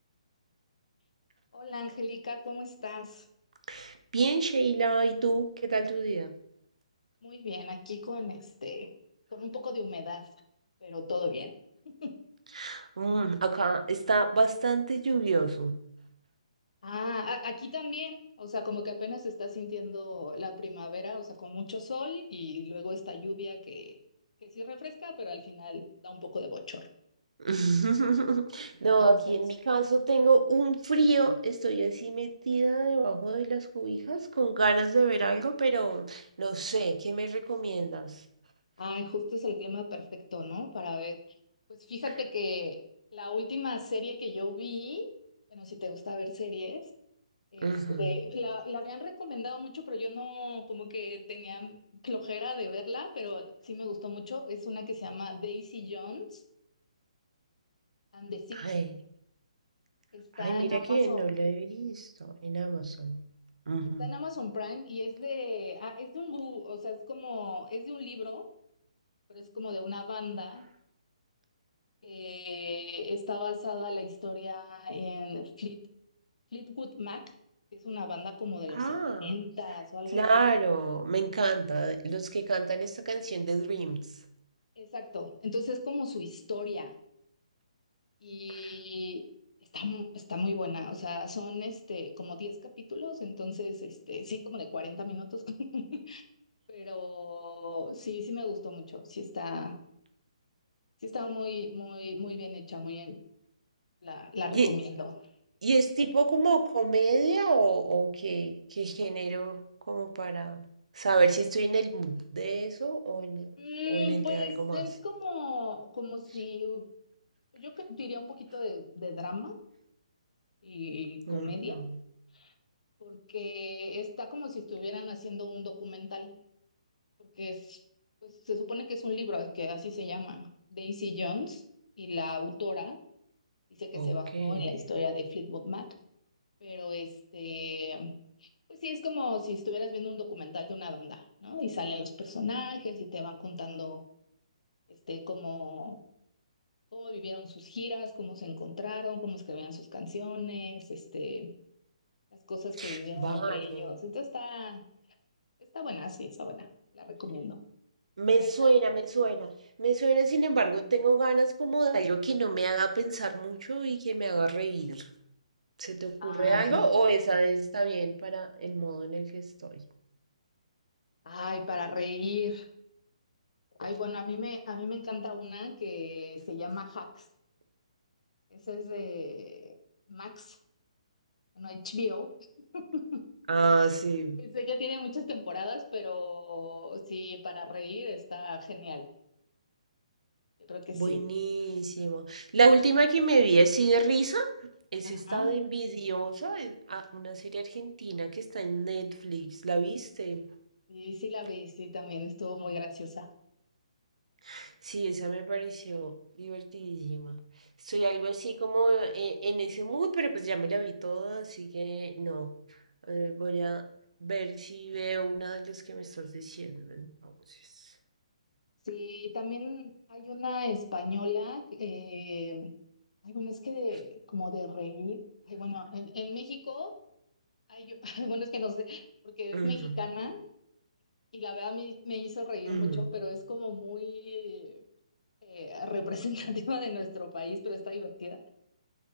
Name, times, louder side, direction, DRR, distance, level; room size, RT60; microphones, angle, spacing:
voice 1, 1.5-3.3 7.2-8.9 9.3-10.3 10.8-11.5 12.0-12.2 16.8-24.0 24.4-26.8 29.0-29.4 38.8-41.2 41.7-42.8 43.1-45.1 45.5-46.8 47.5-56.4 58.1-58.6 60.1-61.3 64.0-68.5 69.3-70.6 72.0-75.8 76.5-77.2 77.7-80.5 84.8-86.9 88.2-89.3 89.7-96.2 96.7-99.7 101.0-103.2 104.0-105.1 113.6-116.9 117.5-119.6 120.6-121.8 122.3-122.5 123.0-126.3 127.2-127.8 128.2-131.6 132.0-133.0 133.8-135.9 136.6-138.1 138.7-144.0 145.1-146.0 146.9-151.5 152.5-154.8 155.7-156.7 156.9-157.6 158.4-158.7 166.2-166.8 171.3-172.7 173.8-177.2 178.5-179.8 180.1-180.6 181.6-182.3 182.7-183.2 184.4-189.0 190.6-191.2 195.0-195.5 200.9-203.3 218.9-222.7 223.2-226.9 227.7-230.4 231.3-234.8 235.4-238.4, left 3 dB, 75° left, 6 dB, 0.7 m, -36 dB
voice 2, 3.7-6.3 12.6-15.8 27.4-38.2 47.6-48.2 58.6-58.9 60.4-63.2 63.7-64.2 78.7-79.3 80.1-84.1 104.5-104.7 105.6-110.6 110.9-113.5 113.9-114.9 121.3-122.0 133.9-134.7 152.8-153.9 158.2-159.5 159.8-165.1 165.8-169.8 183.5-184.4 190.9-194.5 194.9-200.5 204.4-207.4 207.9-212.5 213.1-213.8 214.2-217.3 229.5-230.0 232.7-233.1, right 4 dB, 80° right, 8 dB, 0.5 m, -28 dB
4.1 x 4.0 x 2.9 m, 0.73 s
hypercardioid pair, 150°, 4 cm